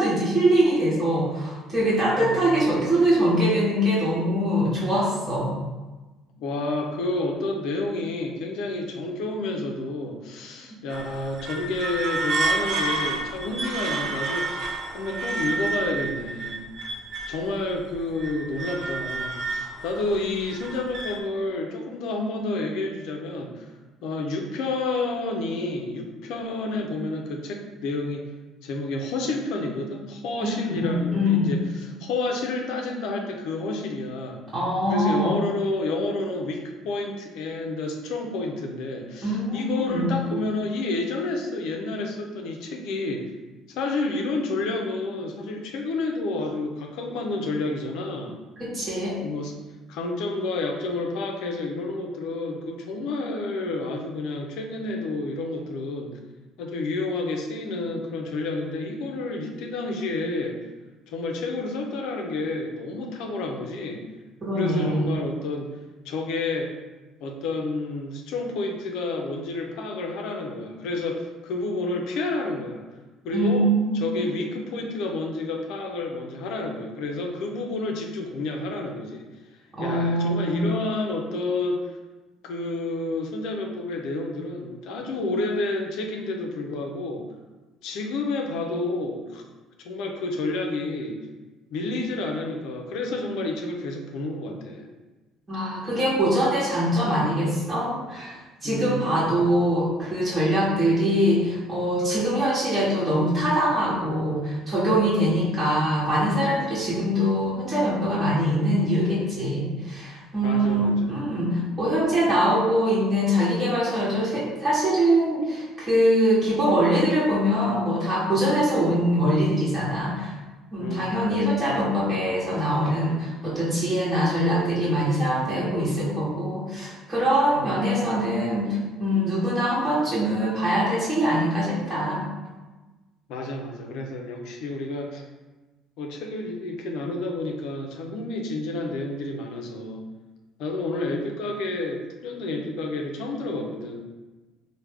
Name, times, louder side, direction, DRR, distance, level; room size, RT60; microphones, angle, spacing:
voice 1, 0.0-5.5 10.7-10.8 30.4-31.5 34.5-35.3 39.2-40.4 48.6-49.2 64.5-65.1 73.3-74.0 79.7-80.7 95.5-120.3 120.7-132.2, equal, 25° right, -8 dB, 1.0 m, -23 dB
voice 2, 2.2-2.7 6.4-16.6 17.3-23.7 24.0-28.2 28.6-34.4 34.9-43.2 43.7-48.4 49.2-49.5 49.9-56.2 56.6-60.6 61.1-64.0 64.5-65.7 66.0-66.7 67.2-72.8 73.2-73.7 73.9-79.2 79.8-82.0 82.4-87.2 87.8-89.4 89.8-91.2 91.7-94.9 98.6-99.4 110.4-111.2 120.8-121.1 133.3-135.2 136.0-140.0 140.6-144.0, left 2 dB, 75° left, 2 dB, 0.4 m, -30 dB
sound 1, 10.9-17.5 17.9-21.2, right 3 dB, 60° right, 0.5 m, -30 dB
3.2 x 2.1 x 3.4 m, 1.2 s
supercardioid pair, 80°, 0 cm